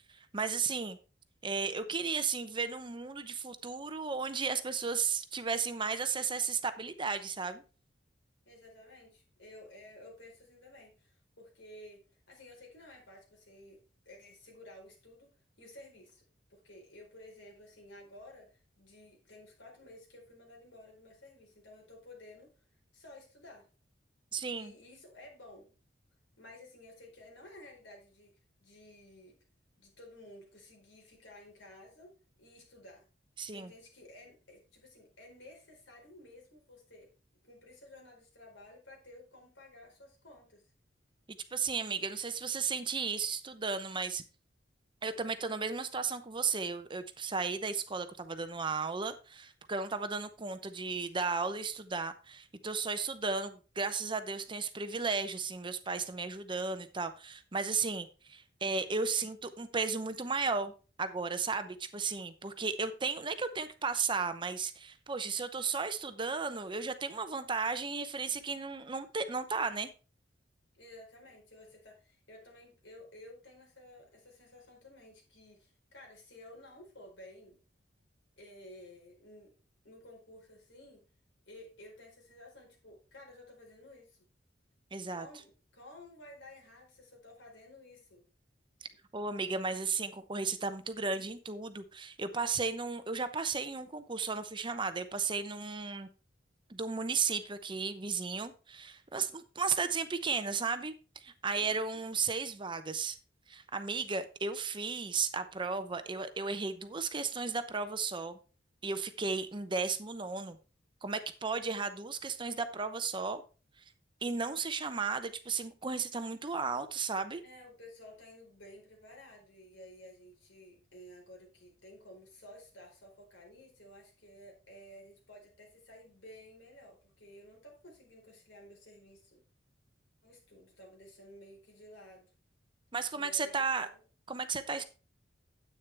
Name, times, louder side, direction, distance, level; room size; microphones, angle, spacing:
voice 1, 0.1-1.0 1.4-7.6 24.3-24.7 33.4-33.7 41.5-44.2 45.0-60.7 61.0-69.9 84.9-85.3 89.1-96.1 96.7-100.9 101.2-103.2 103.5-108.4 108.8-110.6 111.0-113.4 114.2-117.4 132.9-133.9 134.3-134.8, right 4 dB, 25° right, 0.7 m, -34 dB
voice 2, 8.5-16.2 16.5-22.5 22.9-23.7 24.5-25.7 26.4-28.3 28.6-29.4 29.8-33.0 33.5-37.1 37.4-40.6 42.0-42.1 70.7-77.6 78.4-79.5 79.8-81.0 81.5-84.2 85.1-88.2 101.6-102.0 117.4-129.4 130.2-132.3 133.1-134.0, left 1 dB, 80° left, 4.4 m, -54 dB
10.0 x 8.5 x 3.4 m
head